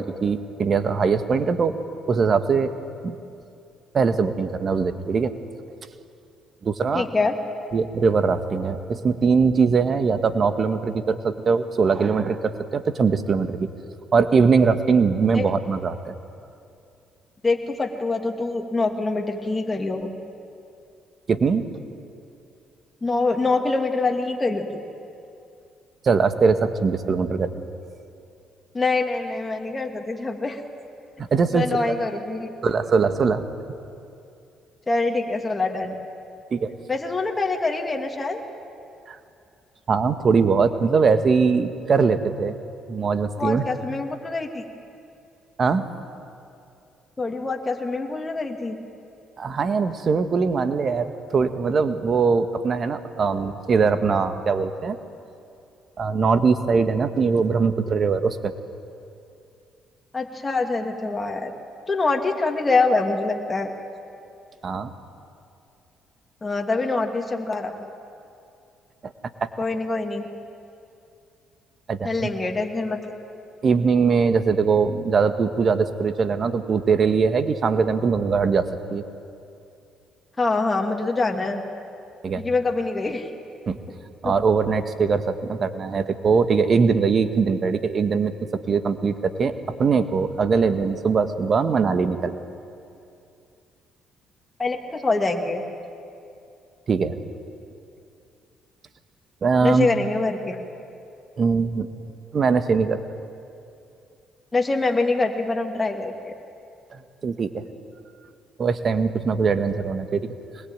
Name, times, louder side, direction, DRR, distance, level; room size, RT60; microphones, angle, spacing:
voice 1, 0.0-1.7 2.1-2.7 3.0-3.1 3.9-5.3 6.6-7.0 7.7-13.7 14.1-16.1 21.3-21.7 26.0-27.7 31.2-31.7 32.6-33.4 36.5-36.7 39.1-39.2 39.9-42.6 42.9-43.6 45.6-45.8 49.4-55.0 56.0-58.5 64.6-64.9 71.9-72.1 73.6-78.7 78.9-79.0 82.2-82.4 83.7-83.8 84.2-88.3 88.7-89.5 89.8-92.4 96.9-97.1 99.4-99.9 101.4-101.9 102.3-103.0 106.9-107.6 108.6-110.2, right 5 dB, 50° right, 9 dB, 1.7 m, -21 dB
voice 2, 6.9-7.3 15.2-15.5 17.4-20.1 23.0-24.8 28.7-30.6 31.5-32.5 34.9-35.9 36.9-38.4 43.4-44.6 47.2-48.8 60.1-61.5 61.9-63.7 66.4-67.9 69.6-70.3 72.0-73.1 80.4-81.6 82.3-83.3 84.2-84.3 94.6-95.6 99.6-100.6 104.5-106.3, left 3 dB, 25° left, 2 dB, 2.7 m, -25 dB
24.0 x 20.5 x 9.1 m, 2.6 s
hypercardioid pair, 55°, 0 cm